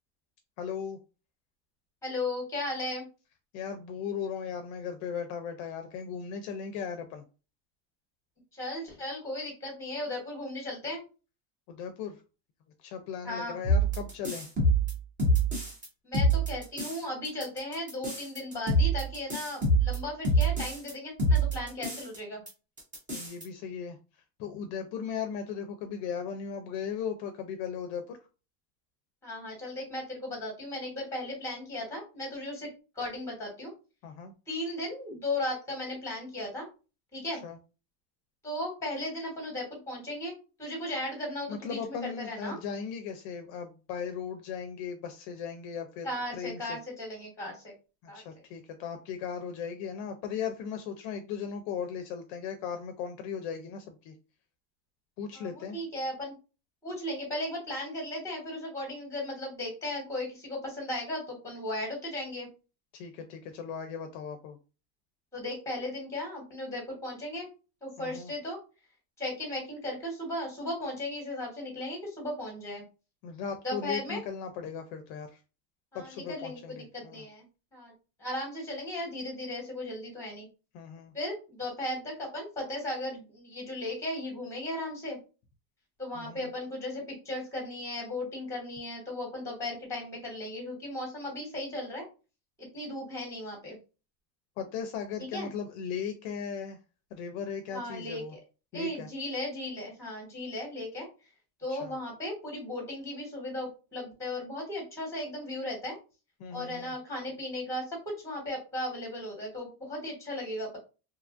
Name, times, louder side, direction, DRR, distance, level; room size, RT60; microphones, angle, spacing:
voice 1, 0.6-1.0 3.5-7.2 11.7-12.2 12.8-14.5 23.1-24.0 24.4-28.2 34.0-34.3 37.4-37.6 41.5-46.8 48.0-54.1 55.2-55.8 62.9-64.6 68.0-68.3 73.2-75.4 75.9-77.2 80.7-81.1 86.1-86.5 94.6-96.8 97.1-98.3 98.7-99.1 101.7-102.0 106.4-107.0, left 7 dB, 60° left, 7 dB, 0.5 m, -37 dB
voice 2, 2.0-3.1 8.5-11.0 13.2-13.6 16.0-22.4 29.2-32.7 32.9-33.7 34.5-36.7 37.1-37.4 38.4-42.6 46.0-47.7 48.1-48.2 55.3-56.3 56.8-62.5 65.3-67.5 67.8-68.6 69.2-72.8 73.6-74.2 75.9-77.4 77.7-77.9 78.2-80.5 81.1-85.2 86.0-92.0 92.6-93.8 95.3-95.5 97.7-98.4 98.7-101.1 101.6-106.0 106.5-110.8, left 1 dB, 5° left, 1 dB, 1.1 m, -36 dB
sound 1, 13.6-15.9 16.1-17.0 17.2-20.9 21.2-22.2 22.5-22.6 22.8-23.4, right 2 dB, 15° right, 0.5 m, -26 dB
2.8 x 2.3 x 2.4 m, 0.32 s
cardioid pair, 160°, 50 cm